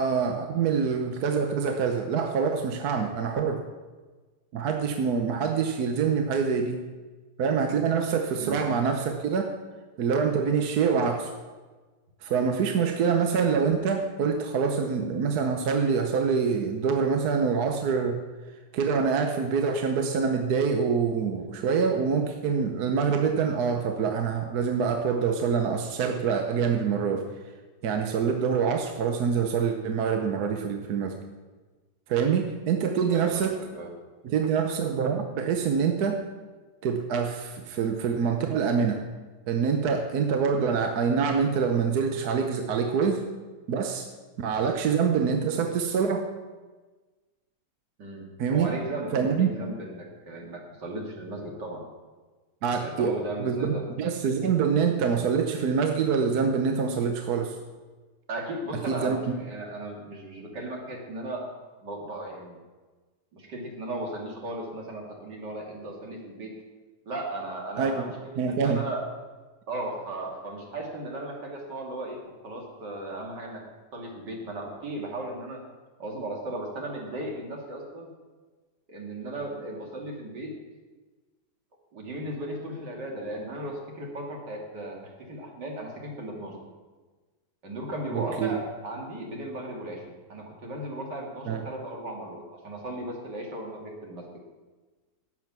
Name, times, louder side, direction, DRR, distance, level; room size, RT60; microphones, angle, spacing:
voice 1, 0.0-3.6 4.5-6.8 7.4-9.5 10.0-11.3 12.2-18.2 18.7-27.3 27.8-31.2 32.1-33.6 34.2-36.2 36.8-39.0 39.5-43.3 43.7-44.1 44.4-46.3 48.4-48.7 49.1-49.5 52.6-57.6 58.9-59.2 67.8-68.8 88.1-88.6 91.5-91.6, right 6 dB, 70° right, 5 dB, 1.4 m, -25 dB
voice 2, 33.1-33.9 48.0-51.8 52.8-53.8 58.3-61.4 61.8-62.6 63.3-66.5 67.1-69.1 69.7-73.6 73.9-75.6 76.0-78.1 78.9-80.5 81.9-86.5 87.6-90.0 90.3-94.2, right 1 dB, 85° right, 0 dB, 2.8 m, -36 dB
12.0 x 8.6 x 6.0 m, 1.3 s
omnidirectional pair, 1.8 m